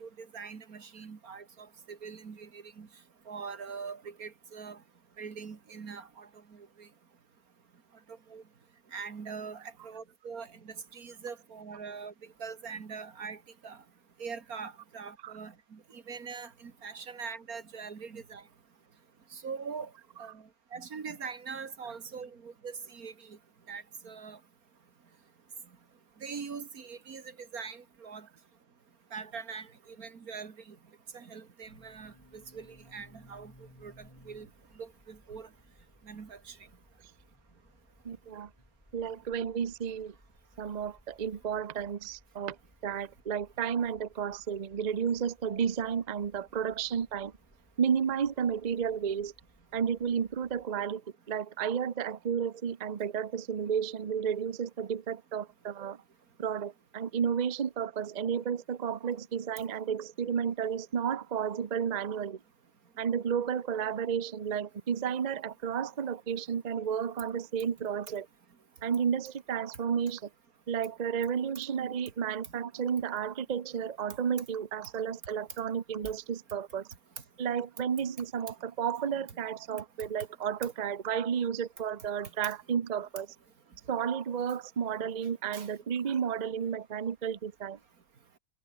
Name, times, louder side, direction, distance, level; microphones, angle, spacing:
voice 1, 0.0-2.9 3.3-4.8 5.2-6.9 8.3-8.4 8.9-12.1 12.4-13.8 14.2-18.4 19.3-19.9 20.2-20.4 20.7-23.4 23.7-24.4 26.2-28.3 29.1-30.8 31.1-33.5 33.8-34.5 34.8-35.5 36.0-36.6 79.1-79.4 85.5-85.7, right 5 dB, 85° right, 2.5 m, -43 dB
sound 1, 31.6-50.7, equal, 15° left, 6.9 m, -62 dB
voice 2, 38.0-38.5 38.9-40.1 40.6-42.6 42.8-47.3 47.8-49.3 49.7-51.0 51.3-56.0 56.4-62.4 63.0-68.3 68.8-70.3 70.7-76.9 77.4-83.3 83.9-87.8, right 7 dB, 40° right, 0.7 m, -32 dB
omnidirectional pair, 1.5 m